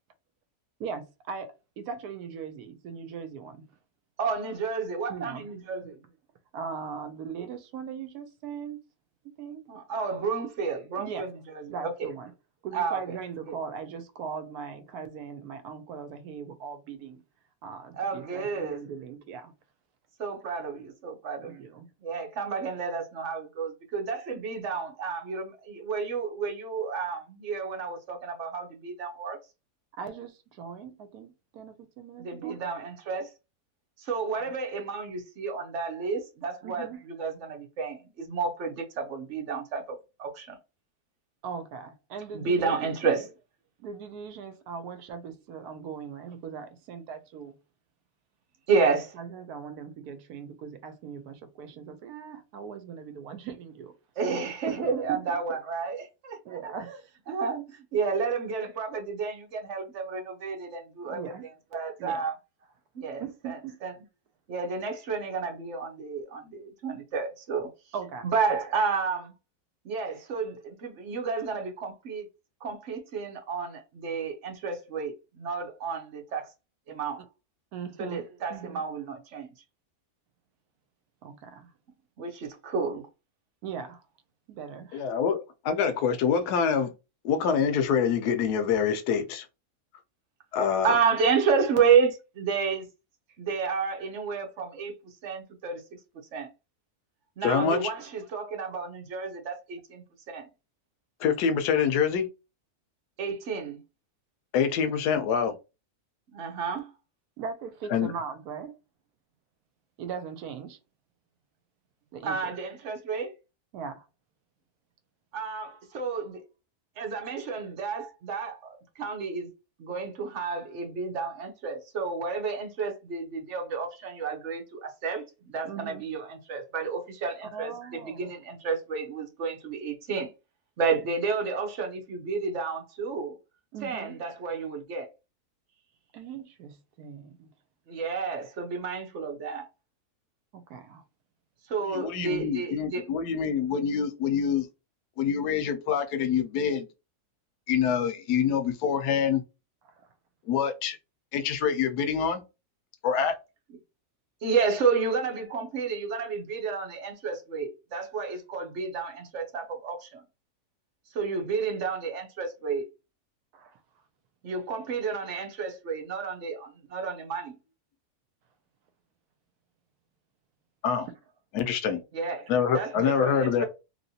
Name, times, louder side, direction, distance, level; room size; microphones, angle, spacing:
voice 1, 0.8-3.7 5.1-5.5 5.8-5.9 6.5-8.8 9.4-9.6 11.0-11.3 11.7-12.3 12.6-17.2 17.6-19.5 21.4-21.9 29.9-32.6 34.4-34.5 36.6-37.0 41.4-43.2 43.8-47.5 48.7-53.9 54.7-55.6 56.4-57.0 61.0-61.5 62.0-62.2 63.2-63.8 67.9-68.3 77.7-78.8 81.2-81.7 83.6-84.0 84.5-85.1 107.4-108.8 110.0-110.8 112.1-112.6 113.7-114.1 125.6-126.0 127.5-128.3 133.7-134.2 136.1-137.5 140.5-141.0 149.9-150.0 163.5-163.8, right 6 dB, 80° right, 1.1 m, -39 dB
voice 2, 4.2-6.0 9.7-12.1 12.7-13.0 13.5-13.6 17.9-18.8 20.2-21.7 22.0-29.4 32.2-33.3 34.0-40.6 42.3-43.3 48.7-49.1 54.2-56.7 57.3-61.2 61.7-62.3 62.9-63.9 64.5-67.7 68.2-69.3 69.8-72.3 72.6-76.5 76.9-77.2 78.0-79.5 82.2-83.0 90.8-92.9 93.4-95.8 96.3-96.5 97.4-100.5 103.2-103.8 106.3-106.9 112.2-113.3 115.3-116.4 117.0-119.5 119.8-130.3 130.8-133.4 133.8-135.1 137.9-139.7 141.7-143.0 154.4-160.2 161.1-162.9 164.4-167.6 172.1-173.6, right 5 dB, 55° right, 1.0 m, -31 dB
voice 3, 84.9-86.9 87.2-89.5 90.5-90.9 97.4-97.9 101.2-102.3 104.5-105.6 107.9-108.1 141.9-144.7 145.2-146.9 147.7-149.4 150.5-151.0 151.3-152.4 153.0-153.3 170.8-171.1 171.5-172.0 172.5-173.6, left 7 dB, 90° left, 1.2 m, -26 dB
3.0 x 2.9 x 2.7 m
omnidirectional pair, 1.6 m